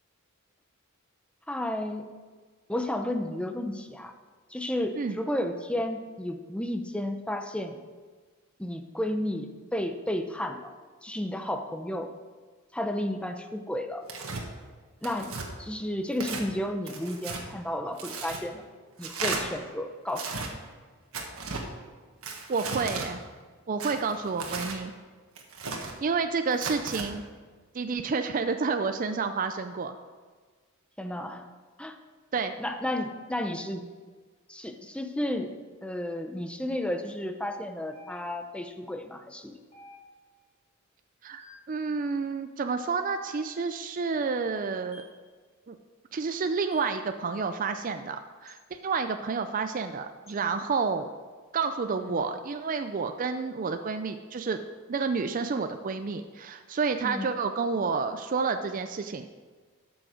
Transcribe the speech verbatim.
嗨，我想问你一个问题啊，就是嗯，如果有一天你无意间发现你闺蜜被背叛了，就是你的好朋友她的另一半出轨了，那就是这个事情只有你无意间看到了或者发现了，你会选择告诉她吗？我会耶，我会告诉我闺蜜，因为这个事情的的确确的在我身上发生过。天呐，对，那那你那你是是是是呃，你是那个就是发现了他被出轨吗？还是嗯，怎么说呢？其实是，嗯，其实是另外一个朋友发现的，另外一个朋友发现的，然后告诉的我，因为我跟我的闺蜜，就是那个女生是我的闺蜜，所以她就嗯跟我说了这件事情。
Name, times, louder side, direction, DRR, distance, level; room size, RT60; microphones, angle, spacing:
voice 1, 1.5-2.1 2.7-4.1 4.5-7.8 8.6-10.7 11.0-12.1 12.7-14.0 15.0-15.3 15.6-18.7 19.0-20.6 31.0-31.5 31.8-32.0 32.6-33.8 34.5-35.5 35.8-39.6 57.0-57.3, left 1 dB, 5° left, 6 dB, 0.6 m, -32 dB
Tearing, 14.1-14.4 15.0-15.5 16.1-16.5 16.9-17.4 18.0-18.4 19.0-19.4 20.1-20.5 21.1-21.6 22.2-23.1 23.8-24.8 25.4-25.9 26.5-27.1, right 4 dB, 80° right, 1.5 m, -35 dB
voice 2, 22.5-23.2 23.7-24.9 25.8-27.2 27.7-30.0 32.3-32.5 41.2-45.0 45.7-45.8 46.1-51.1 51.5-54.6 54.9-59.3, right 4 dB, 40° right, 8 dB, 0.4 m, -30 dB
sound 1, 37.9-38.6 39.7-40.4 41.4-41.8 43.2-43.6 44.9-45.2 46.7-47.0 48.5-48.7 50.3-50.4, left 2 dB, 30° left, 2.0 m, -52 dB
12.0 x 6.3 x 4.9 m, 1.5 s
head